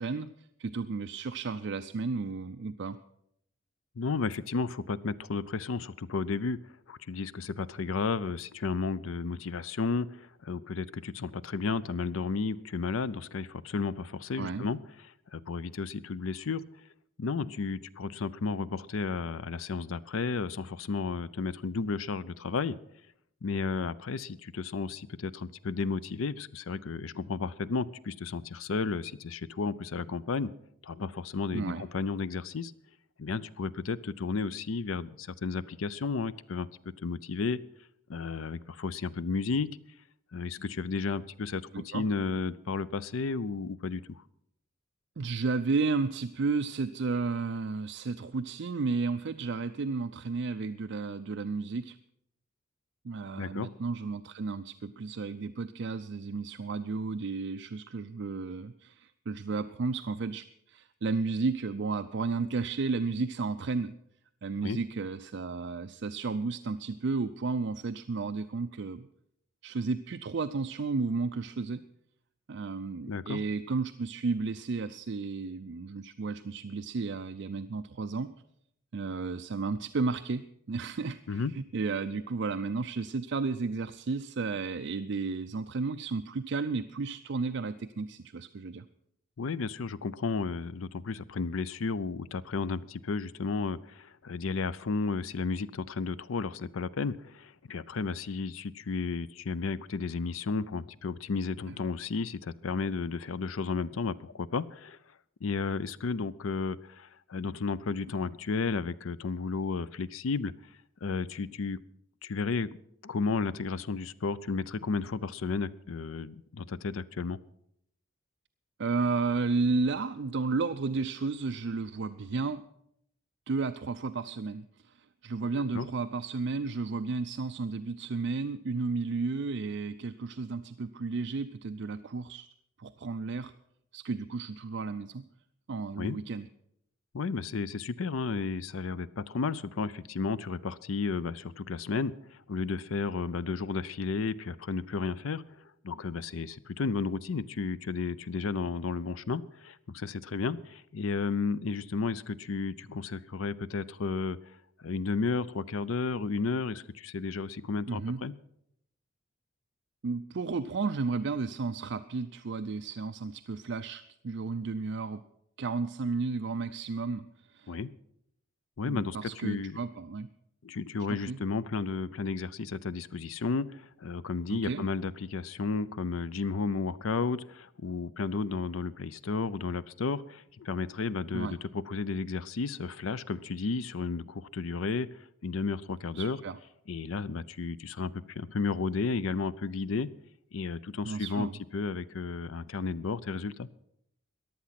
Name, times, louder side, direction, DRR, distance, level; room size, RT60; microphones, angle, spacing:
voice 1, 0.0-3.0 14.4-14.7 31.5-31.8 41.7-42.1 45.2-52.0 53.0-63.9 64.4-69.1 69.6-71.8 72.5-78.3 78.9-88.8 118.8-122.6 123.5-132.5 132.8-133.5 133.9-135.2 135.7-136.5 157.9-158.2 160.0-165.2 165.6-167.7 168.8-170.3 171.1-171.4 174.5-174.8 181.3-181.6 186.1-186.6 191.0-191.6, right 4 dB, 60° right, 9 dB, 0.5 m, -33 dB
voice 2, 4.0-6.6 6.9-14.8 15.3-16.6 17.2-22.8 23.4-30.5 30.8-32.7 33.2-36.7 37.0-37.6 38.1-39.8 40.3-44.2 53.3-53.7 64.6-64.8 73.1-73.4 81.3-81.5 89.4-105.0 105.4-110.5 111.0-111.8 112.2-112.7 113.0-117.4 125.6-125.9 136.0-136.2 137.1-142.1 142.5-145.4 145.8-154.4 154.8-158.3 167.7-167.9 168.8-169.8 170.6-185.1 185.4-186.4 186.9-190.1 190.5-193.7, left 4 dB, 90° left, 18 dB, 0.5 m, -33 dB
14.5 x 10.5 x 5.8 m, 0.74 s
head